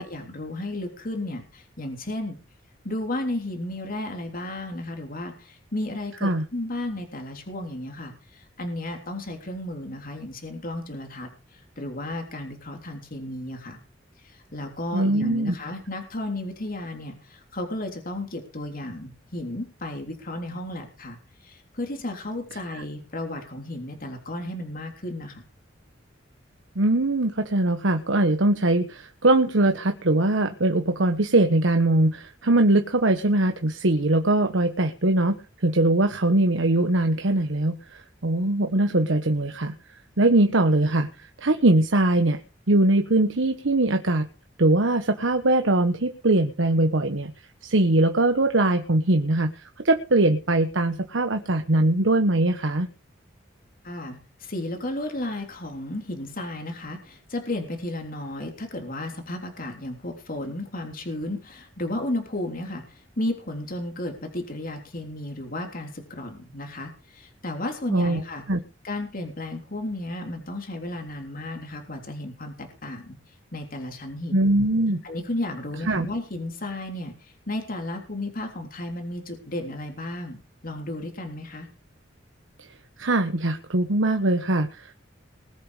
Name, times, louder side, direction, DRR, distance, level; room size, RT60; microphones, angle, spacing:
voice 1, 0.0-2.4 2.8-13.8 14.2-25.4 53.8-68.4 68.8-73.2 73.5-74.4 75.0-80.4 80.6-81.7, left 1 dB, 50° left, 4 dB, 3.5 m, -33 dB
voice 2, 14.9-15.5 22.7-22.8 26.7-39.7 40.2-42.4 42.7-44.3 44.6-47.3 47.6-52.9 67.9-68.2 68.5-68.6 74.3-75.0 75.9-76.1 83.0-84.9, right 2 dB, 80° right, 6 dB, 1.2 m, -21 dB
21.0 x 8.2 x 5.0 m, 0.34 s
head